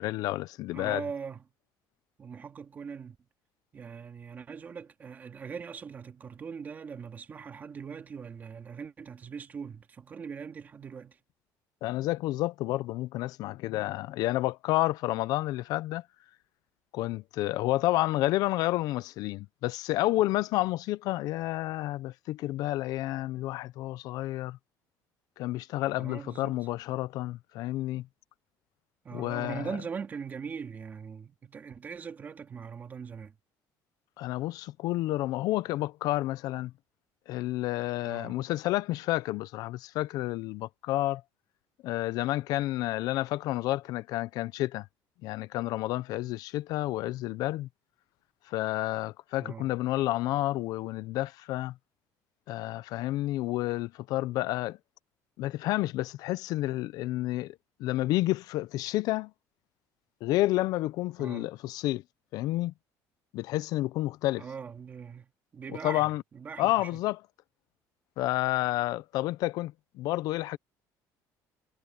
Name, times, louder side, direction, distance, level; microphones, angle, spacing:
voice 1, 0.0-1.0 11.8-16.0 16.9-24.6 25.4-28.1 29.1-29.7 34.2-36.7 37.3-41.2 41.8-44.9 45.2-47.7 48.5-51.7 52.5-54.8 55.4-59.3 60.2-62.0 62.3-62.7 63.3-64.4 65.8-66.2 66.6-67.2 68.2-70.6, left 17 dB, 60° left, 0.5 m, -30 dB
voice 2, 0.7-1.4 2.2-3.3 3.7-11.2 26.0-26.6 29.0-33.4 38.0-38.4 49.4-49.7 61.2-61.5 64.4-67.0, right 6 dB, 25° right, 2.5 m, -41 dB
cardioid pair, 175°, 7 cm